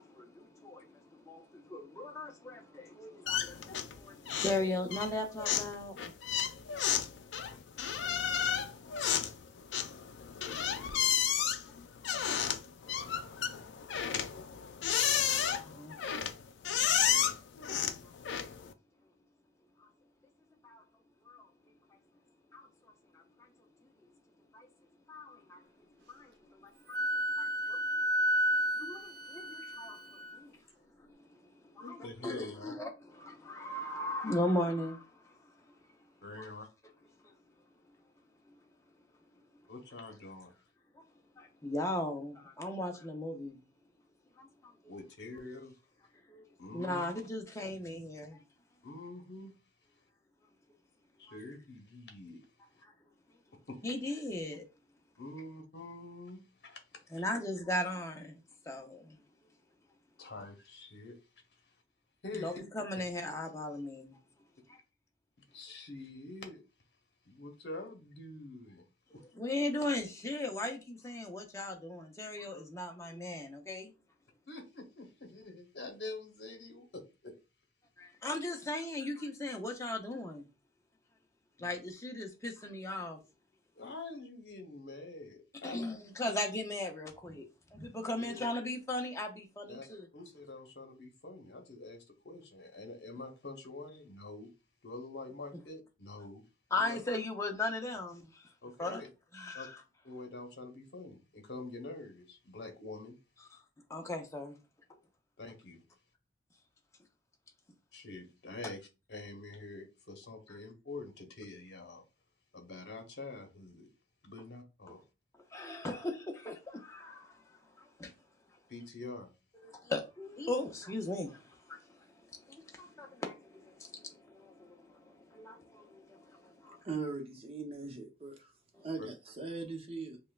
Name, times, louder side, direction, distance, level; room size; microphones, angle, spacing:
voice 1, 0.0-6.1 7.5-7.6 11.4-11.5 12.1-12.2 15.6-16.2 17.8-18.1 19.8-19.9 20.6-20.8 21.2-21.5 22.5-24.1 24.5-24.7 25.1-36.5 37.2-37.4 38.4-38.6 39.3-39.7 40.9-41.0 41.3-43.6 44.4-44.9 46.1-46.4 46.7-48.4 51.3-51.4 52.8-52.9 53.3-53.4 53.8-54.6 57.1-59.2 62.3-64.2 64.7-64.8 69.2-73.9 78.0-80.5 81.6-83.2 85.6-90.1 96.7-98.5 98.8-99.0 99.3-99.8 103.4-103.6 103.9-104.6 104.9-105.0 110.5-110.6 115.5-118.2 118.5-118.6 119.6-126.8 128.7-128.9, left 1 dB, 15° left, 0.5 m, -39 dB
sound 1, 3.3-4.0 4.3-4.6 4.9-18.7, left 9 dB, 80° left, 0.4 m, -32 dB
Wind instrument woodwind instrument, 26.9-30.4, equal, 60° right, 0.5 m, -31 dB
voice 2, 31.8-32.7 36.2-36.7 39.7-40.5 44.9-45.7 46.6-47.1 48.8-49.5 51.2-52.5 53.7-53.8 55.2-57.2 60.2-61.2 62.2-62.5 65.4-66.6 67.2-68.9 69.1-69.2 74.5-77.3 81.6-81.7 83.8-85.8 86.3-86.4 88.2-88.4 89.7-89.9 90.1-94.5 94.8-96.4 96.7-97.0 98.6-99.1 99.5-99.7 100.0-103.2 105.4-105.8 107.9-108.8 109.1-112.0 112.5-113.9 114.2-115.0 118.7-119.3 129.0-129.1, left 2 dB, 65° left, 0.9 m, -46 dB
voice 3, 126.8-128.5 128.8-130.2, right 4 dB, 35° right, 0.8 m, -40 dB
5.4 x 2.2 x 2.3 m
head